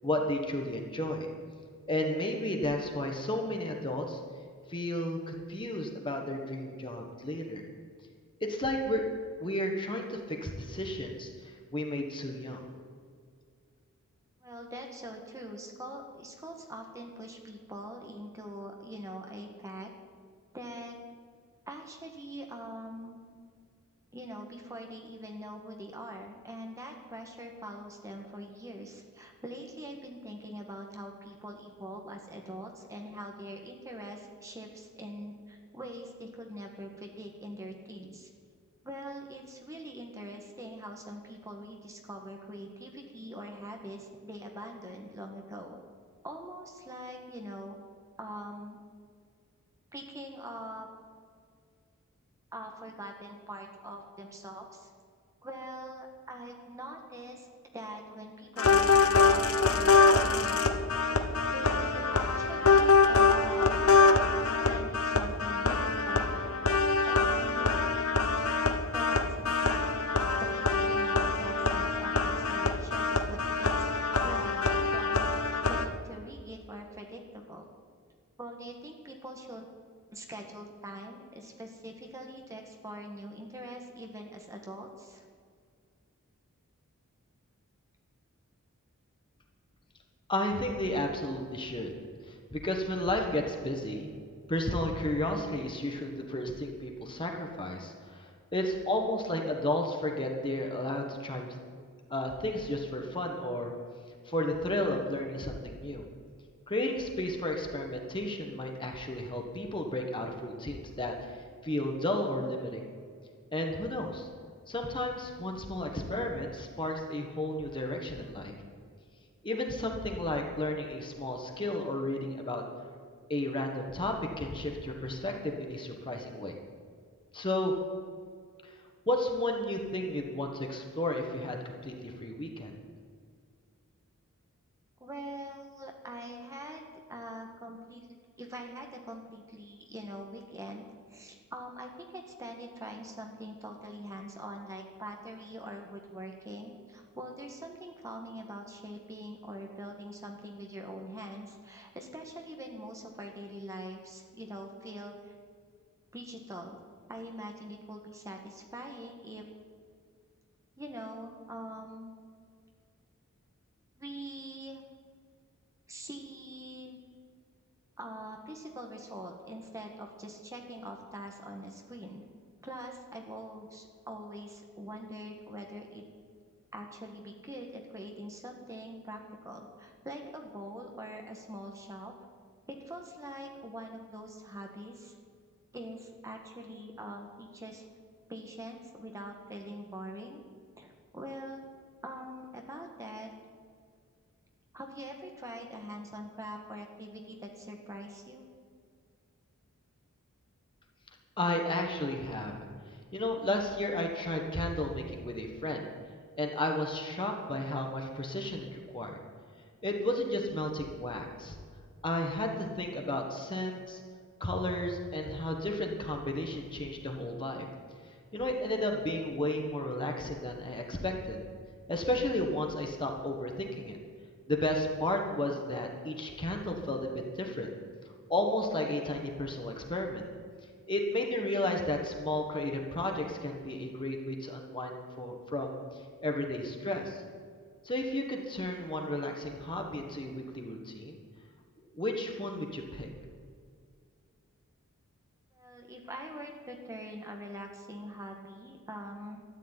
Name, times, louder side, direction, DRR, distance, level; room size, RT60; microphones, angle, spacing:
voice 1, 0.0-1.3 1.9-4.2 4.7-7.6 8.4-9.0 9.4-12.6 90.3-91.9 92.2-94.1 94.5-101.6 102.1-103.7 104.2-106.0 106.7-112.9 113.5-114.3 114.7-118.6 119.4-122.6 123.3-126.5 127.3-127.7 128.6-128.8 129.1-132.7 201.4-205.9 206.4-209.2 209.8-211.6 212.0-214.0 214.4-217.7 218.0-221.4 221.9-224.0 224.5-227.7 228.3-230.2 230.9-237.2 237.8-241.2 241.8-243.1, left 1 dB, 20° left, 3 dB, 1.5 m, -33 dB
voice 2, 14.4-19.9 20.5-21.0 21.7-23.2 24.1-38.3 38.8-45.8 46.2-47.8 48.2-48.8 49.9-50.9 52.5-54.9 55.4-57.5 57.7-60.7 61.5-63.7 64.6-66.3 67.1-67.7 68.9-69.6 70.4-74.6 74.9-75.2 75.6-77.6 78.4-79.7 80.1-85.2 135.0-136.8 137.1-138.1 138.4-155.3 156.1-156.8 157.1-159.4 160.8-162.1 164.0-164.8 165.9-167.0 168.0-172.2 172.6-176.0 176.7-182.1 182.7-185.1 185.7-187.8 188.3-190.4 190.8-191.7 192.0-193.3 194.7-198.4 245.5-249.4, equal, 15° right, 3 dB, 1.6 m, -44 dB
protoplasto jędrzej lichota, 58.6-75.9, left 4 dB, 70° left, 1.0 m, -25 dB
13.5 x 10.5 x 9.1 m, 2.1 s
head